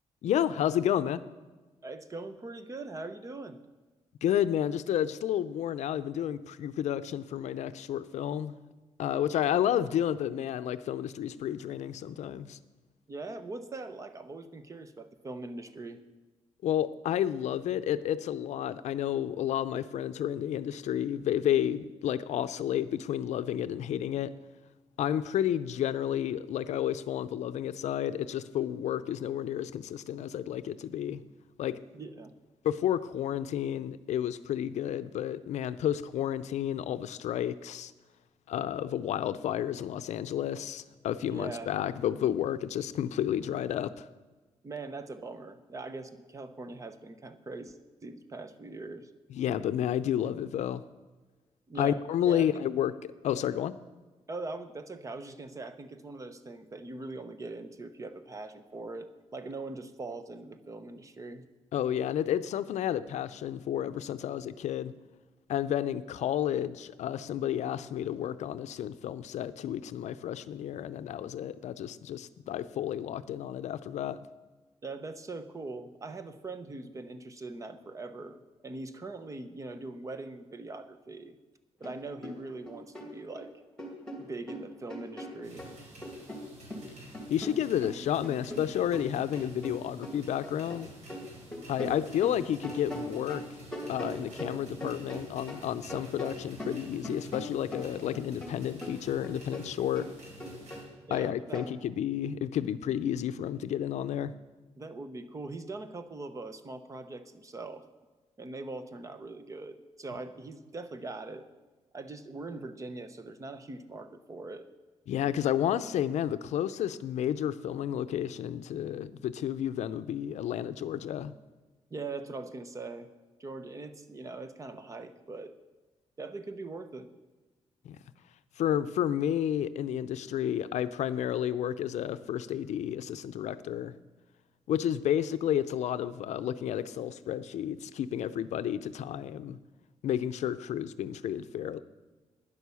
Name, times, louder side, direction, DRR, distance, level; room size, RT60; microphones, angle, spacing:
voice 1, 0.2-1.2 4.2-8.5 9.0-12.6 16.6-24.3 25.0-31.2 31.6-31.8 32.6-37.9 38.5-44.1 49.3-50.8 51.8-53.7 61.7-64.9 65.5-74.2 87.3-90.9 91.7-93.4 93.9-100.1 101.1-104.3 115.1-121.3 127.8-128.0 128.6-133.9 134.7-139.6 140.0-141.8, left 10 dB, 80° left, 13 dB, 0.6 m, -31 dB
voice 2, 1.8-3.6 13.1-16.0 31.9-32.3 41.3-41.7 44.6-49.1 51.7-52.0 52.2-52.6 54.3-61.5 74.8-81.4 81.8-83.5 84.2-85.6 101.1-101.7 104.8-107.8 108.4-111.5 111.9-114.7 121.9-123.1 123.4-125.6 126.2-127.1, right 3 dB, 25° right, 11 dB, 0.9 m, -41 dB
sound 1, 81.8-82.0 82.2-83.5 83.8-85.7 86.0-90.8 91.1-95.6 95.9-98.6 98.8-101.7, equal, 5° left, 2.4 m, -41 dB
sound 2, 85.4-100.8, right 2 dB, 80° right, 4.7 m, -50 dB
11.0 x 9.9 x 7.0 m, 1.2 s
cardioid pair, 140°, 12 cm